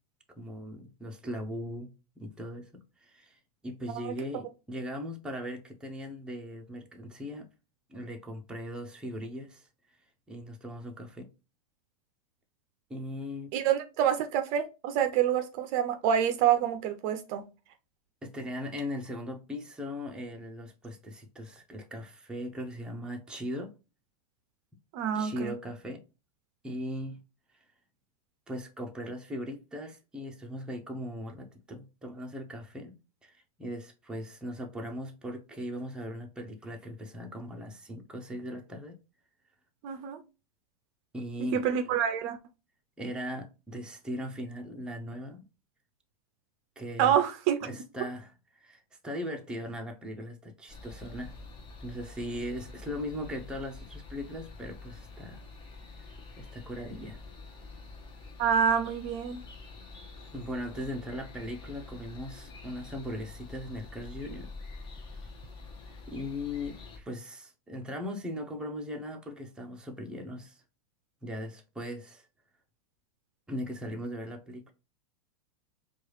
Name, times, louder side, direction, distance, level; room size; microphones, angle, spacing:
voice 1, 0.4-7.5 7.9-9.7 10.3-11.3 12.9-13.5 18.2-23.7 25.1-26.0 26.6-27.2 28.5-32.9 33.2-39.0 41.1-41.7 43.0-45.5 46.8-47.1 47.6-51.3 51.8-55.4 56.4-57.2 60.3-64.5 66.1-70.6 71.2-72.3 73.5-74.7, left 1 dB, 5° right, 0.7 m, -39 dB
voice 2, 13.5-17.4 24.9-25.5 39.8-40.2 41.4-42.4 47.0-47.7 58.4-59.4, right 9 dB, 40° right, 0.5 m, -27 dB
sound 1, 50.7-67.0, left 3 dB, 25° left, 0.9 m, -47 dB
4.6 x 2.4 x 3.1 m
hypercardioid pair, 125°, 19 cm